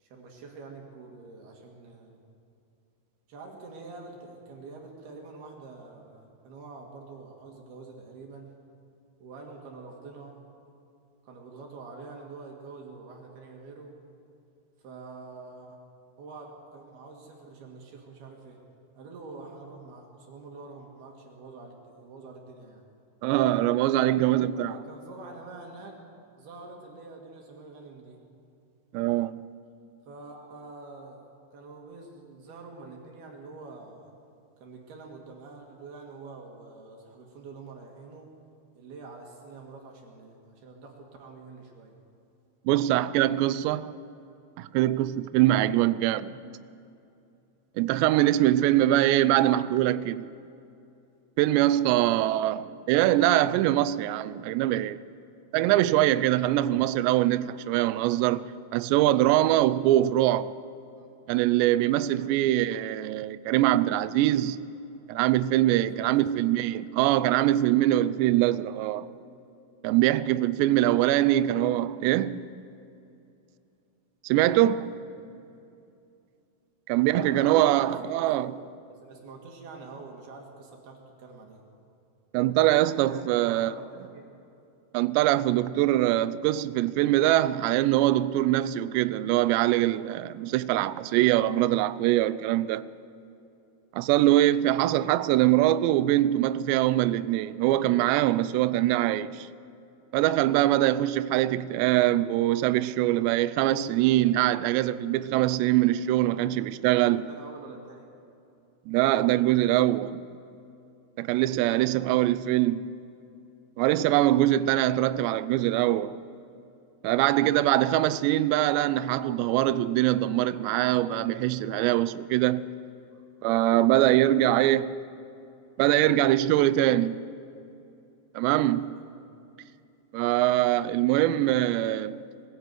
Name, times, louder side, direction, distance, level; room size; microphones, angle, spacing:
voice 1, 0.0-2.2 3.3-8.5 9.2-10.5 11.2-14.0 14.8-15.8 16.2-18.6 19.0-22.8 24.5-26.0 26.4-28.2 30.1-34.1 34.6-38.3 38.8-41.9 48.3-48.5 51.8-52.3 55.8-55.9 56.4-56.6 61.0-61.1 62.0-62.3 65.9-66.4 71.1-71.4 74.5-75.0 77.0-81.6 82.8-84.3 94.0-94.3 100.6-100.8 107.0-108.1 111.6-112.1 114.1-114.4 123.1-123.2 128.8-129.0, right 3 dB, 60° right, 3.5 m, -46 dB
voice 2, 23.2-24.7 28.9-29.3 42.7-44.0 44.6-46.4 47.8-50.2 51.4-55.0 55.5-58.4 58.7-60.5 61.3-64.6 65.1-69.1 69.8-72.4 74.2-74.8 76.9-78.5 82.3-83.7 84.9-92.9 93.9-99.5 100.1-107.2 108.9-110.2 111.2-112.9 113.8-116.3 117.0-122.6 123.4-124.9 125.8-127.2 128.4-129.0 130.1-132.2, right 14 dB, 85° right, 2.5 m, -23 dB
21.0 x 16.0 x 8.0 m
omnidirectional pair, 5.7 m